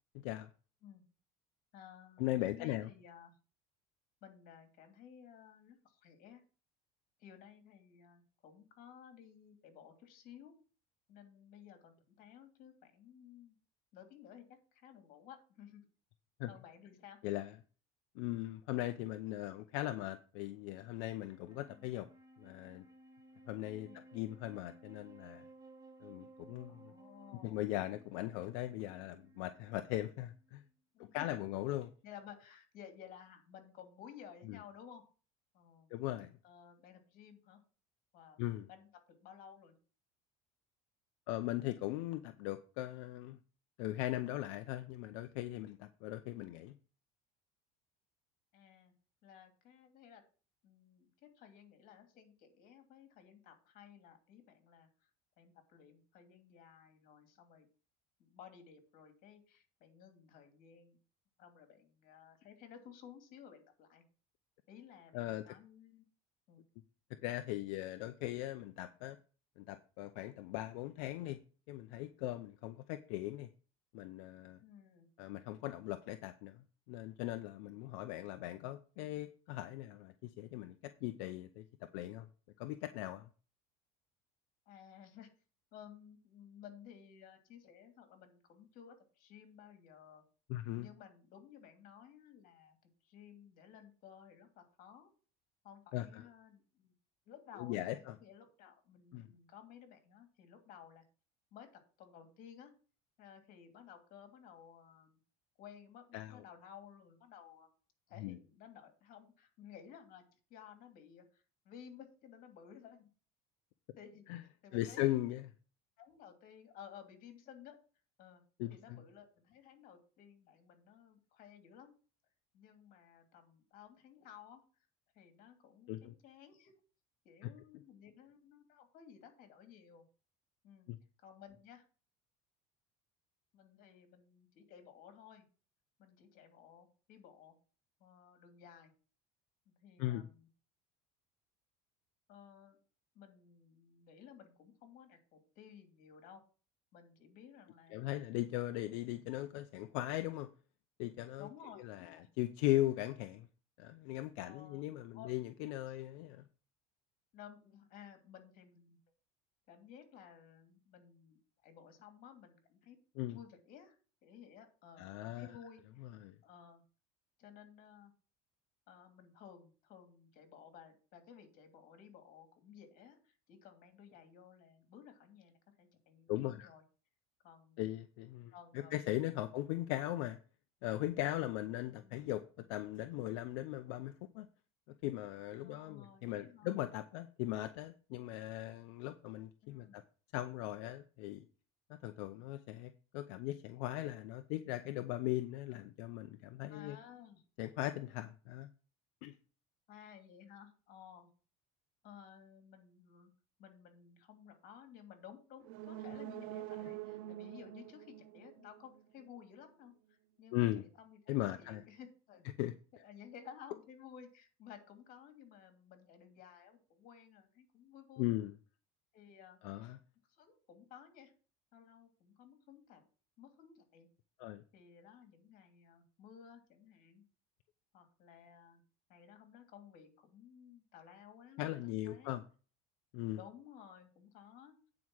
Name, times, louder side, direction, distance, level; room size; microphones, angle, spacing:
voice 1, 0.1-0.5 2.2-2.9 16.4-16.5 17.2-17.6 18.1-22.1 22.4-22.8 23.5-25.4 26.0-26.9 27.4-30.6 31.1-31.9 34.5-34.6 35.9-36.3 38.4-38.7 41.3-43.4 43.8-46.7 65.1-65.5 67.2-69.2 69.6-71.4 71.7-73.5 73.9-74.6 75.2-76.6 76.9-81.6 81.9-82.3 82.6-83.3 90.5-90.9 95.9-96.3 97.6-98.2 99.1-99.3 106.1-106.4 108.2-108.4 114.3-114.4 114.7-115.5 118.6-119.0 125.9-126.1 127.4-127.5 130.9-131.0 140.0-140.3 147.9-150.5 151.0-151.5 151.8-153.5 153.8-156.4 163.2-163.4 165.0-165.6 166.0-166.4 176.3-176.7 177.8-180.4 180.8-184.5 185.0-190.0 190.3-191.4 191.9-197.0 197.6-198.7 199.2-199.3 210.5-210.8 211.3-211.8 212.6-212.7 218.2-218.5 219.6-220.0 224.4-224.6 231.6-232.4 233.1-233.4, left 16 dB, 80° left, 0.7 m, -39 dB
voice 2, 1.7-2.2 2.5-3.3 4.2-6.4 7.2-10.5 11.1-13.6 13.9-15.9 16.5-17.2 21.8-22.0 23.7-24.0 26.7-27.7 30.9-31.4 32.0-35.0 35.5-35.9 36.4-37.6 38.1-38.4 38.7-38.9 39.2-39.7 48.5-48.9 49.2-50.2 50.6-55.1 55.4-57.7 58.2-61.0 61.4-64.0 64.7-66.1 66.5-66.6 74.6-75.1 84.7-85.3 85.7-90.2 90.7-92.8 93.0-95.1 95.6-96.9 97.3-101.0 101.5-101.7 102.0-102.7 103.2-105.2 105.6-107.7 108.1-110.2 110.5-113.1 113.9-114.3 114.6-115.0 116.0-117.8 118.2-118.4 118.7-121.9 122.5-124.6 125.1-126.7 127.2-130.0 130.6-130.9 131.2-131.8 133.5-135.4 136.0-137.6 138.0-138.9 139.7-140.5 142.3-142.8 143.1-146.4 146.9-148.3 151.4-152.3 154.4-154.9 155.1-155.3 155.9-156.0 157.3-159.0 159.7-163.0 163.3-164.0 164.2-166.1 166.4-166.8 167.4-168.1 168.9-176.8 177.4-177.8 178.5-178.9 179.4-179.6 181.6-182.3 185.6-186.7 187.1-187.2 189.6-190.0 196.7-197.4 199.9-201.3 202.0-203.3 203.6-210.7 211.0-212.4 213.0-218.3 219.1-219.6 220.3-221.3 221.7-223.1 223.4-224.1 224.7-227.2 227.9-228.8 229.1-232.4 233.3-234.8, left 8 dB, 55° left, 2.7 m, -56 dB
Wind instrument woodwind instrument, 21.3-30.8, right 2 dB, 20° right, 1.6 m, -59 dB
sound 1, 205.6-209.3 209.6-209.7, right 14 dB, 75° right, 0.7 m, -46 dB
9.3 x 4.8 x 6.2 m
cardioid pair, 125°, 17 cm